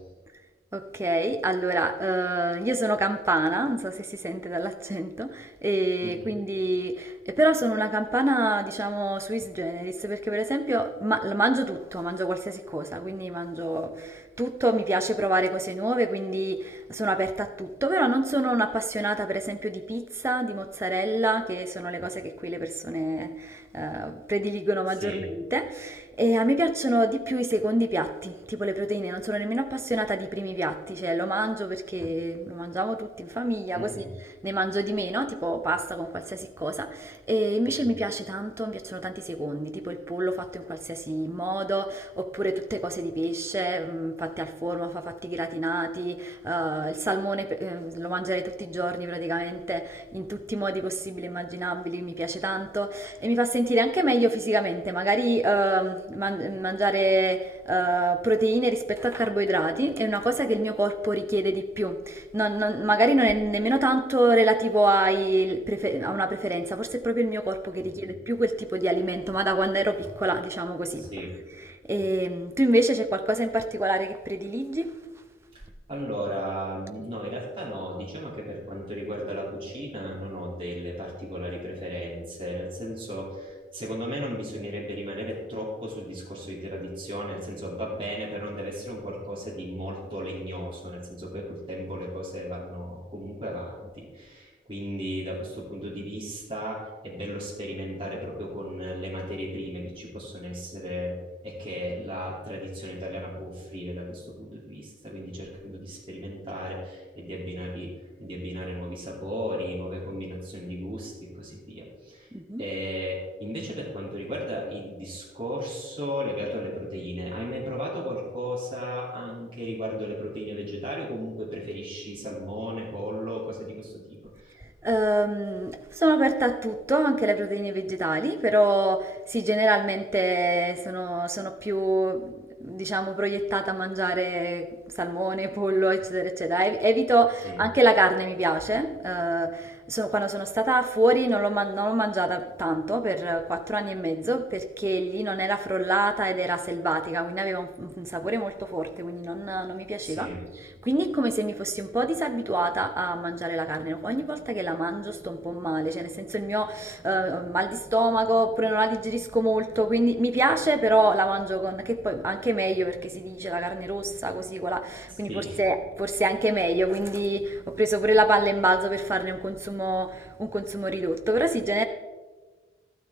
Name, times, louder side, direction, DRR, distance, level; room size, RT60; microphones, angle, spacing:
voice 1, 0.7-74.9 112.3-112.7 124.8-134.7 135.0-171.8, right 1 dB, 15° right, 7 dB, 0.6 m, -26 dB
voice 2, 33.7-34.1 37.6-37.9 67.8-68.1 71.0-71.3 75.9-101.2 101.4-107.9 108.2-112.3 112.6-124.5 137.4-137.6 150.0-150.4 165.3-165.6, equal, 30° right, -5 dB, 2.8 m, -35 dB
12.5 x 12.0 x 3.5 m, 1.4 s
head